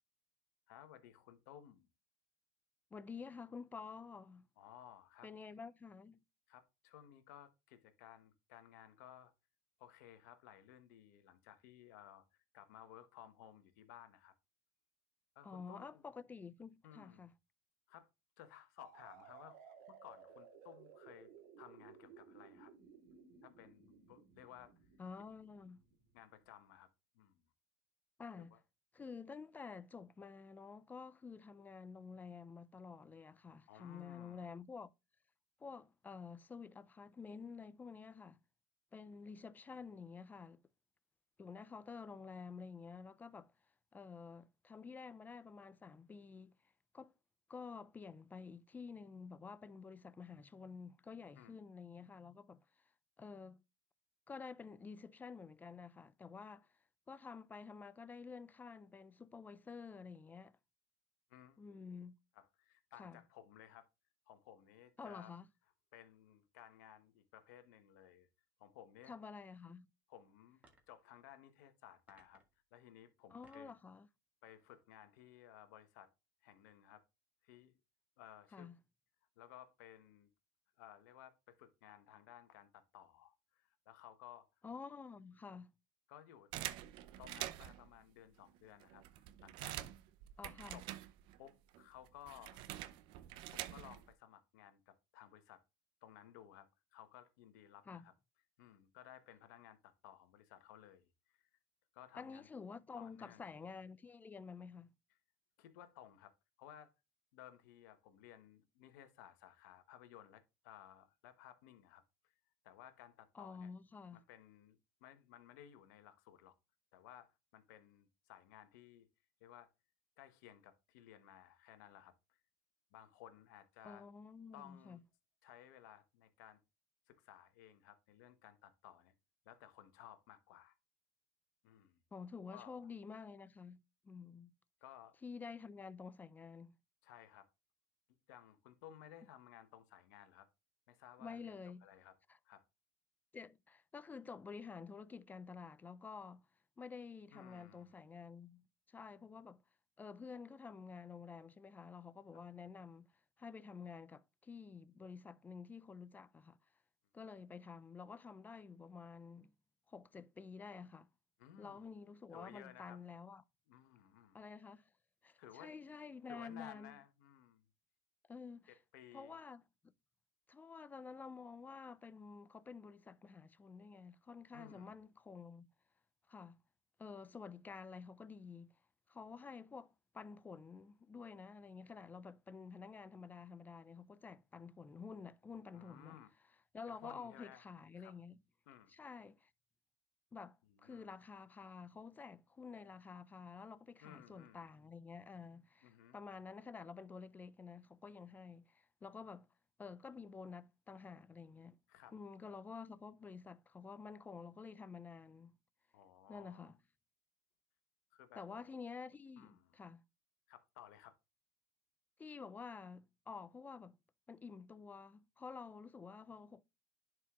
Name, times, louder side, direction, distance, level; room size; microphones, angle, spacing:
voice 1, 0.7-1.9 4.6-5.3 6.5-9.3 9.8-12.2 12.5-14.3 15.3-16.0 16.8-17.3 17.9-18.1 18.4-21.3 21.6-22.7 23.4-24.7 26.1-26.9 27.1-27.4 28.4-28.6 33.7-34.5 51.3-51.5 61.3-61.6 62.4-63.9 64.3-65.3 65.9-68.3 68.6-69.2 70.1-70.6 70.9-72.4 72.7-73.7 74.4-76.1 76.4-77.0 77.4-77.8 78.2-78.7 79.4-80.3 80.8-84.5 86.1-86.5 87.0-89.0 89.4-89.8 90.4-90.8 91.4-92.6 93.5-95.6 96.0-98.1 98.6-101.5 101.9-102.5 103.0-103.5 105.6-106.3 106.6-106.9 107.3-112.3 112.6-113.7 114.1-116.5 116.9-119.1 119.4-119.7 120.2-122.4 122.9-124.1 124.5-125.0 125.4-126.6 127.1-129.1 129.4-130.8 131.6-132.0 132.5-132.9 134.8-135.1 137.0-137.5 138.3-140.5 140.9-141.5 141.8-142.2 142.4-142.6 147.3-147.9 152.3-152.4 161.4-161.9 162.3-163.0 163.7-164.4 165.4-165.7 166.3-167.6 168.9-169.4 174.5-174.9 185.7-186.3 186.9-187.6 188.0-188.2 188.7-188.9 190.7-191.1 194.0-194.6 195.8-196.2 201.9-202.1 205.9-206.7 208.1-208.6 209.4-209.8 210.5-211.1, left 11 dB, 75° left, 1.0 m, -58 dB
voice 2, 2.9-4.5 5.2-6.2 15.4-17.3 25.0-25.8 28.2-28.5 28.9-34.9 35.6-38.4 38.9-40.6 41.4-43.5 43.9-46.5 46.9-47.1 47.5-52.6 53.2-53.6 54.3-56.7 57.1-60.5 61.6-62.2 63.0-63.2 65.0-65.5 69.1-69.9 73.3-74.1 78.5-78.8 84.6-85.7 90.4-90.8 97.9-98.0 102.2-104.9 113.3-114.2 123.8-125.0 132.1-134.5 135.2-136.8 141.2-141.9 142.3-142.4 143.3-146.5 146.8-149.6 150.0-153.1 153.4-156.6 157.1-159.5 159.9-161.1 161.6-163.4 164.3-164.8 165.2-167.0 168.3-168.8 169.1-169.9 170.5-175.7 176.3-176.6 177.0-178.7 179.1-186.2 186.7-188.4 188.9-189.5 190.3-199.5 199.8-201.8 202.1-205.5 206.3-206.8 208.4-210.0 212.2-214.0 214.3-216.6, left 5 dB, 20° left, 0.4 m, -51 dB
sound 1, 18.8-26.4, right 7 dB, 75° right, 2.3 m, -59 dB
sound 2, 70.6-71.0 72.1-72.6 73.2-73.8, right 2 dB, 15° right, 1.9 m, -68 dB
sound 3, 86.5-87.9 88.5-88.6 88.8-91.5 91.7-94.1, right 14 dB, 60° right, 0.6 m, -46 dB
11.0 x 4.6 x 2.4 m
supercardioid pair, 100°, 10 cm